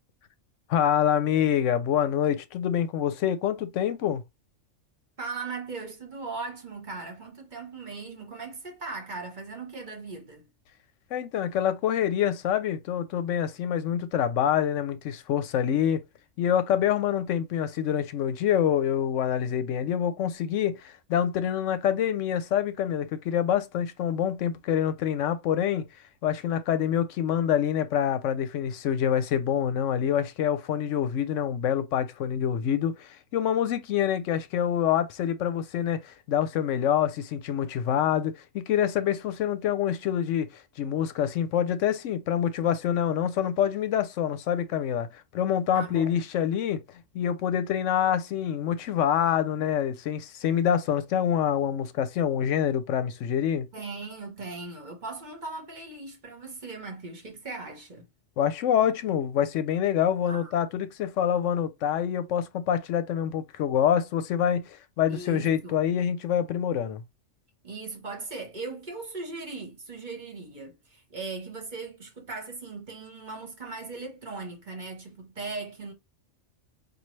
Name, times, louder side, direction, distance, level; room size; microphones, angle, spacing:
voice 1, 0.7-4.2 11.1-16.0 16.4-25.9 26.2-46.8 47.1-53.7 58.4-67.0, left 9 dB, 80° left, 0.9 m, -26 dB
voice 2, 5.2-10.4 45.7-46.2 53.7-58.1 60.3-60.5 65.1-65.8 67.6-75.9, right 3 dB, 40° right, 1.1 m, -38 dB
5.4 x 2.4 x 3.1 m
omnidirectional pair, 1.3 m